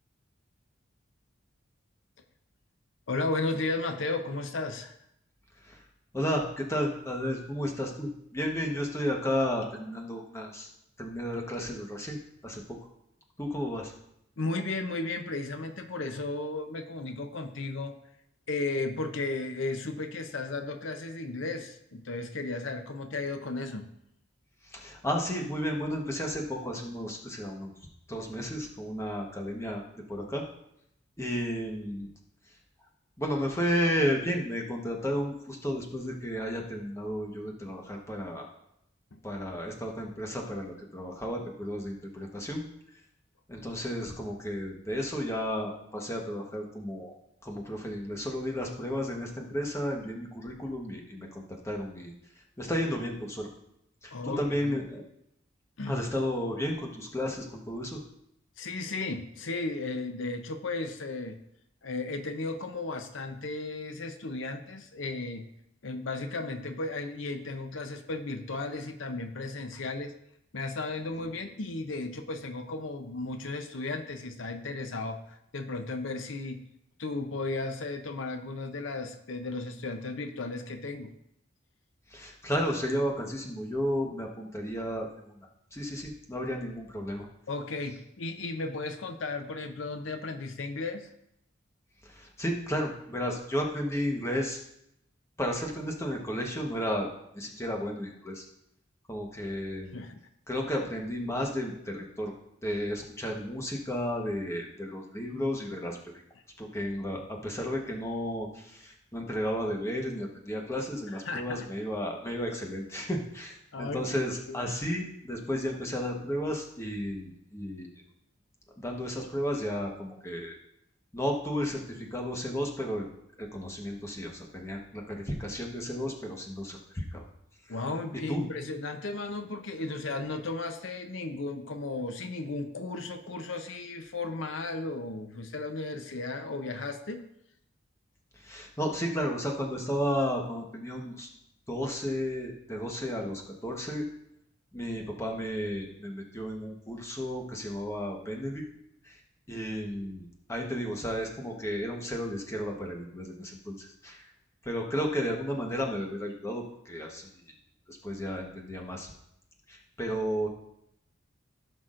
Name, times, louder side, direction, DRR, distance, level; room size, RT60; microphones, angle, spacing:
voice 1, 3.1-4.9 14.4-18.0 18.5-23.9 39.1-39.2 54.1-54.8 55.8-56.0 58.6-61.4 61.8-65.4 65.8-70.1 70.5-76.6 77.0-81.1 87.5-91.1 99.9-100.2 111.1-111.6 113.7-114.0 114.5-114.6 127.7-137.2, left 3 dB, 75° left, 7 dB, 0.7 m, -35 dB
voice 2, 6.1-10.7 11.0-12.2 12.4-12.8 13.4-13.9 24.6-27.7 28.1-29.8 30.1-30.4 31.2-32.1 33.2-38.5 39.2-42.7 43.5-47.1 47.4-53.5 54.0-55.0 55.9-58.0 82.1-85.4 85.7-87.3 92.0-94.6 95.4-97.1 97.3-98.5 99.1-100.0 100.5-102.3 102.6-106.0 106.6-117.9 118.8-120.5 121.1-123.1 123.4-127.2 127.7-127.8 128.3-128.4 138.4-141.3 141.7-144.1 144.7-148.6 149.0-149.2 149.5-154.3 154.6-157.4 157.9-159.1 159.7-160.5, equal, 15° left, 0 dB, 1.1 m, -33 dB
15.5 x 6.0 x 2.5 m, 0.78 s
head